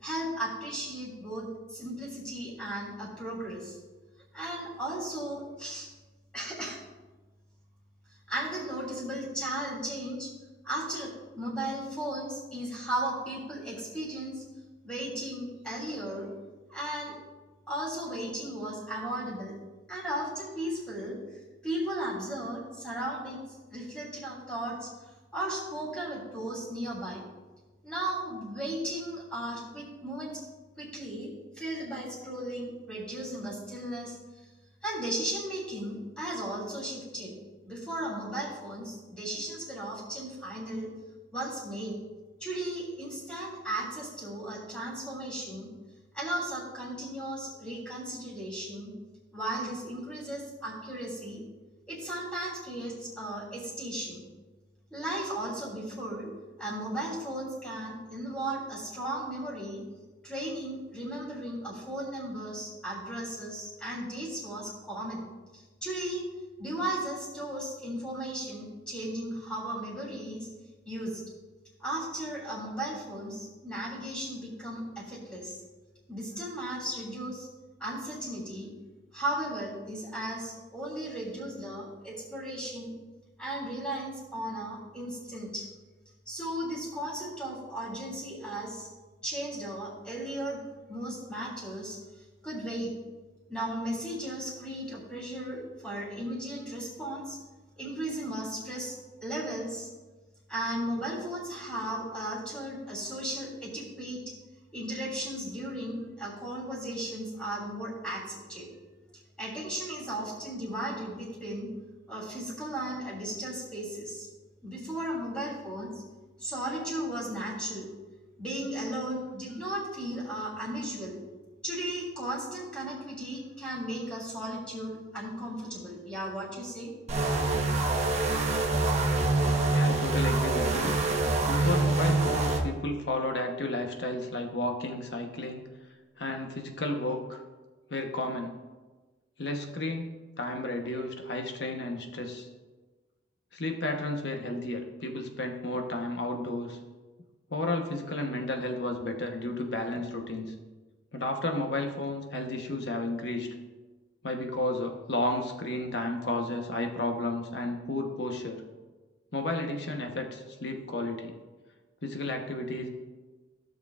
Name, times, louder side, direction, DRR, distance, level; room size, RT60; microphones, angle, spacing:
voice 1, 0.0-3.8 4.3-5.9 6.3-6.8 8.3-10.3 10.6-14.4 14.8-16.3 16.7-17.1 17.7-19.5 19.9-24.9 25.3-27.2 27.8-30.4 30.8-34.5 34.8-40.9 41.3-41.9 42.4-45.7 46.1-48.9 49.3-51.4 51.9-54.2 54.9-56.3 56.6-59.8 60.2-65.3 65.5-66.2 66.6-70.5 70.8-71.2 71.8-75.6 76.1-77.5 77.8-78.7 79.1-82.9 83.4-85.7 86.2-88.9 89.2-90.6 90.9-92.0 92.4-92.9 93.5-97.4 97.8-99.9 100.5-104.2 104.7-108.7 109.4-111.7 112.1-114.3 114.6-116.0 116.4-117.9 118.4-121.2 121.6-126.9, right 1 dB, 5° left, -6 dB, 3.2 m, -36 dB
sound 1, 127.1-132.6, right 2 dB, 40° right, 1.0 m, -25 dB
voice 2, 129.7-131.0 131.5-135.6 136.2-137.4 137.9-138.5 139.4-142.5 143.5-146.8 147.5-150.4 151.1-153.5 154.2-158.6 159.3-161.4 162.0-162.9, left 2 dB, 65° left, 4 dB, 1.0 m, -32 dB
16.0 x 6.6 x 2.4 m, 1.3 s
head